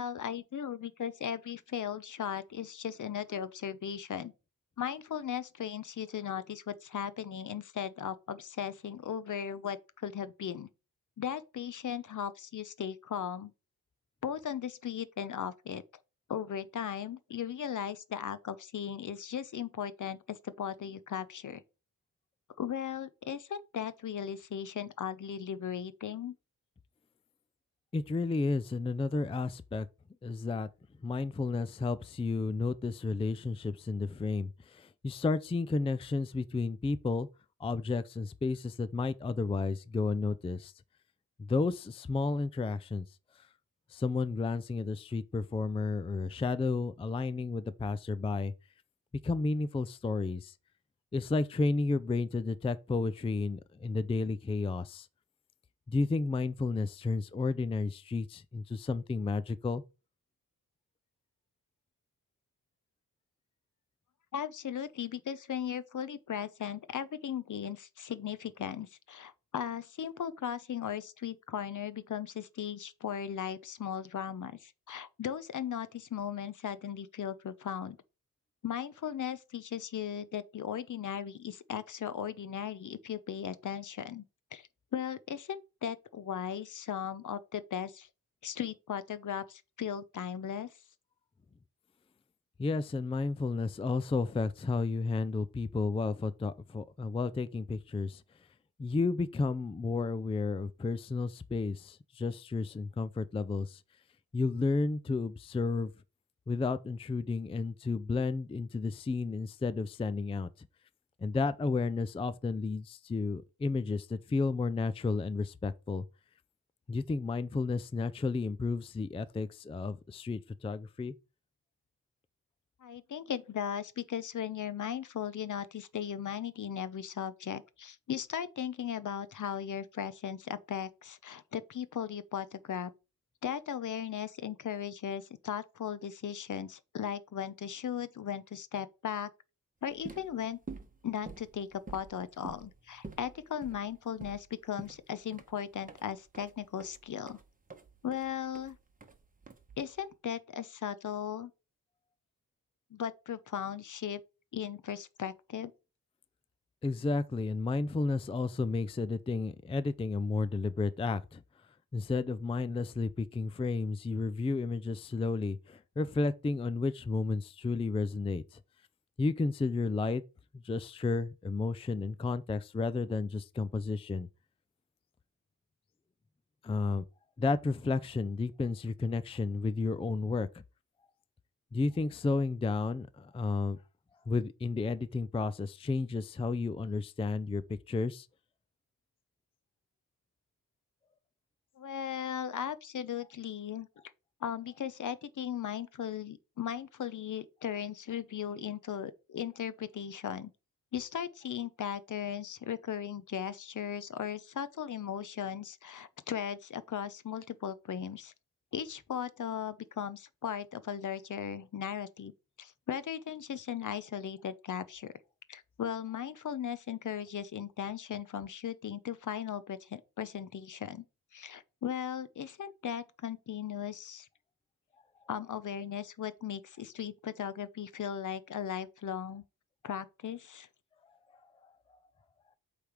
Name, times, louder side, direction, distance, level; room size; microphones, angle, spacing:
voice 1, 0.0-4.3 4.8-10.7 11.2-13.5 14.2-15.8 16.3-21.6 22.6-26.3 64.3-78.0 78.6-84.2 84.5-88.1 88.4-90.7 122.8-132.9 133.4-139.3 139.8-140.6 141.0-147.4 148.0-148.8 149.8-151.5 152.9-154.2 154.5-155.7 191.8-193.9 194.4-200.5 200.9-208.3 208.7-212.3 212.6-215.1 215.5-221.0 221.3-224.3 225.3-229.4 229.8-230.7, left 9 dB, 55° left, 0.7 m, -37 dB
voice 2, 27.9-29.9 30.2-30.7 31.0-37.3 37.6-40.7 41.5-43.0 43.4-43.5 43.9-48.5 49.2-50.5 51.1-55.1 55.9-59.8 92.6-98.2 98.8-103.8 104.3-105.9 106.5-110.7 111.2-116.0 116.9-121.1 156.8-161.4 161.9-168.6 169.2-170.2 170.6-174.3 176.6-177.0 177.4-180.6 181.7-183.8 184.3-187.6 187.9-188.3 231.6-231.7, left 3 dB, 15° left, 0.4 m, -32 dB
sound 1, 139.9-150.1, right 3 dB, 20° right, 1.1 m, -49 dB
8.3 x 3.5 x 5.8 m
wide cardioid pair, 125°, 37 cm